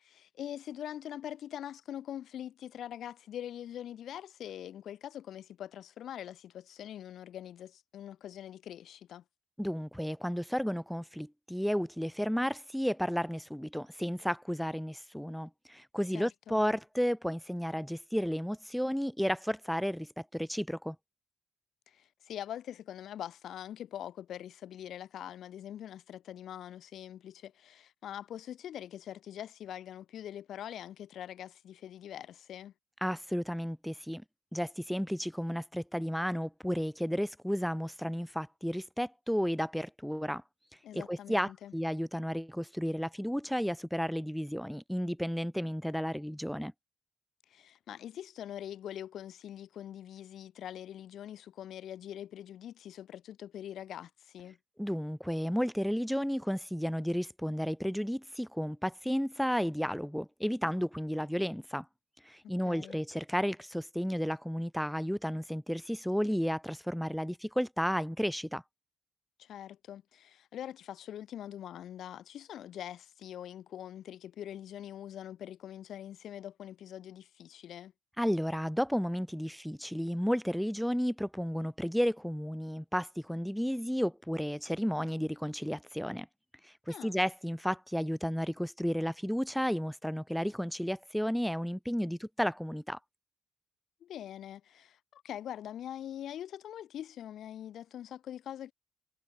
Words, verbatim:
E se durante una partita nascono conflitti tra ragazzi di religioni diverse, in quel caso come si può trasformare la situazione in un'organizzaz un'occasione di crescita? Dunque, quando sorgono conflitti è utile fermarsi e parlarne subito, senza accusare nessuno. Così lo Certo. sport può insegnare a gestire le emozioni e rafforzare il rispetto reciproco. Sì, a volte secondo me basta anche poco per ristabilire la calma, ad esempio una stretta di mano semplice, ma può succedere che certi gesti valgano più delle parole anche tra ragazzi di fedi diverse? Assolutamente sì. Gesti semplici come una stretta di mano oppure chiedere scusa mostrano infatti rispetto ed apertura. E questi Esattamente. atti aiutano a ricostruire la fiducia e a superare le divisioni, indipendentemente dalla religione. Ma esistono regole o consigli condivisi tra le religioni su come reagire ai pregiudizi, soprattutto per i ragazzi? Dunque, molte religioni consigliano di rispondere ai pregiudizi con pazienza e dialogo, evitando quindi la violenza. Ok. Inoltre, cercare il sostegno della comunità aiuta a non sentirsi soli e a trasformare la difficoltà in crescita. Certo. Allora ti faccio l'ultima domanda. Ci sono gesti o incontri che più religioni usano per ricominciare insieme dopo un episodio difficile? Allora, dopo momenti difficili, molte religioni propongono preghiere comuni, pasti condivisi oppure cerimonie di riconciliazione. Questi Ah, gesti infatti aiutano a ricostruire la fiducia e mostrano che la riconciliazione è un impegno di tutta la comunità. bene. Ok, guarda, mi hai aiutato moltissimo, mi hai detto un sacco di cose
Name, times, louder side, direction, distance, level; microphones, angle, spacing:
voice 1, 0.0-9.2 16.1-16.6 21.9-32.7 40.8-41.7 47.5-54.6 62.4-63.0 69.4-77.9 86.9-87.2 94.0-98.7, left 10 dB, 70° left, 3.8 m, -43 dB
voice 2, 9.6-21.0 33.0-34.2 34.5-40.4 40.9-46.7 54.8-61.9 62.2-68.6 78.2-86.3 86.6-93.0, equal, ahead, 1.2 m, -33 dB
cardioid pair, 90°, 0 cm